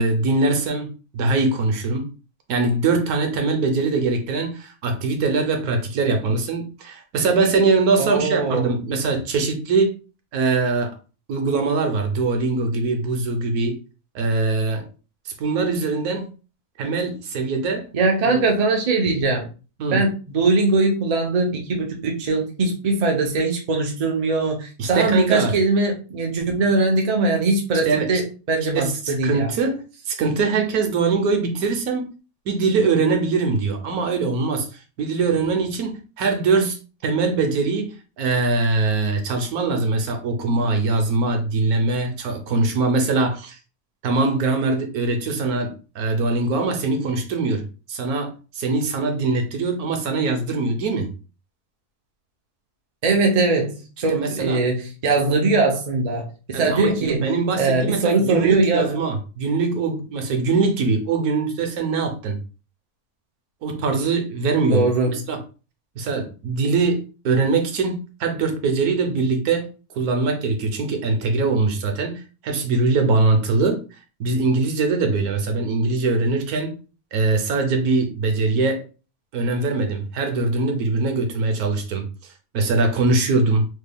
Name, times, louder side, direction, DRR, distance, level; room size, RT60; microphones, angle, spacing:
voice 1, 0.0-2.1 2.5-9.9 10.3-10.9 11.3-13.8 14.1-14.8 15.3-16.3 16.8-17.9 18.2-18.4 19.8-20.0 24.8-25.5 27.8-28.2 28.7-32.1 32.5-36.8 37.0-37.9 38.2-43.6 44.0-51.1 54.1-54.6 55.3-55.4 56.5-62.4 63.6-64.9 65.1-65.4 66.0-69.7 69.9-73.8 74.2-76.7 77.1-78.8 79.3-82.1 82.5-83.6, right 3 dB, 75° right, 5 dB, 1.2 m, -22 dB
voice 2, 8.0-8.7 17.9-19.4 19.9-28.2 28.5-29.5 53.0-56.3 56.6-57.3 57.6-58.9 64.7-65.2, right 3 dB, 45° right, 1 dB, 0.5 m, -21 dB
3.5 x 3.2 x 2.2 m, 0.34 s
omnidirectional pair, 1.6 m